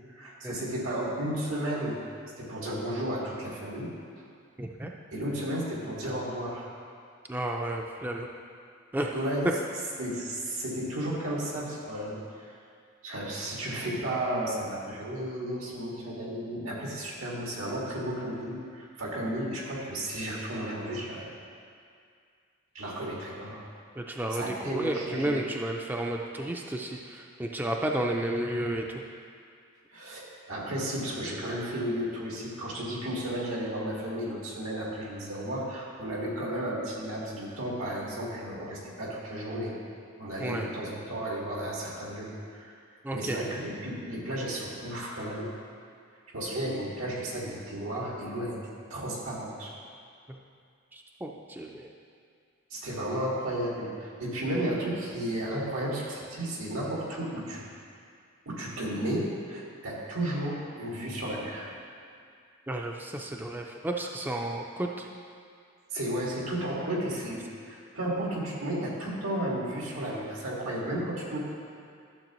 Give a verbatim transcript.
Ça s'était pendant une semaine, c'était pour dire bonjour à toute la famille OK. et l'autre semaine, c'était pour dire au revoir. Ah ouais, flemme. Ouais, c c'est c'était toujours comme ça, c'est pas enfin, si tu le fais pas, ça va faire gni, gni, gni, gni, gni, gni, gni. Mais après c'est super beau, c'est vraiment très beau comme ville. Enfin comme île, je crois que si j'y retourne aujourd'hui, je la je la reconnaîtrai pas. Bah, tu vas Ça a tellement redécouvrir, puis même tu changé. vas le faire en mode touriste aussi. Donc tu iras pas dans les mêmes lieux et tout. Après si, parce que j'ai quand même fait des lieux touristiques. Quand je te dis qu'une semaine, j'allais voir ma famille, l'autre semaine après je disais au revoir, on avait quand même un petit laps de temps. Par exemple, on restait pas toute la journée. On allait de Ouais. temps en temps aller voir un certain lieu. Mais c'est OK. vrai que les pl les plages, elles sont ouf quand même. Je m'en souviens, il y avait une plage, je sais, elle était noire et l'eau, elle était transparente. C'est trop stylé. C'était vraiment incroyable et puis même, il y a un truc qui est incroyable sur cette île, c'est n'importe où, où tu où tu te mets, tu as toujours une vue sur la mer. Ah j'avoue, ça c'est le rêve. Ouais, parce que c'est en côte. C'est ouais, c'est tout en côte et c'est peu importe où tu te mets, tu as tout le temps une vue sur la mer. C'est incroyable, même quand tu te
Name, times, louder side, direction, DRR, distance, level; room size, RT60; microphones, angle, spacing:
voice 1, 0.1-2.0 2.4-3.9 5.1-6.7 9.1-9.5 10.0-12.6 13.0-21.3 22.7-23.6 24.3-25.4 29.9-39.8 40.2-42.7 43.1-45.5 46.3-49.8 52.7-57.6 58.5-61.7 65.9-71.4, right 1 dB, 90° right, -4 dB, 1.9 m, -33 dB
voice 2, 4.6-4.9 7.3-8.3 8.9-9.1 24.0-29.0 40.4-40.7 43.0-43.4 50.3-50.4 50.9-51.9 62.7-65.1, right 1 dB, 10° right, 1 dB, 0.3 m, -32 dB
12.0 x 7.0 x 3.0 m, 2.3 s
head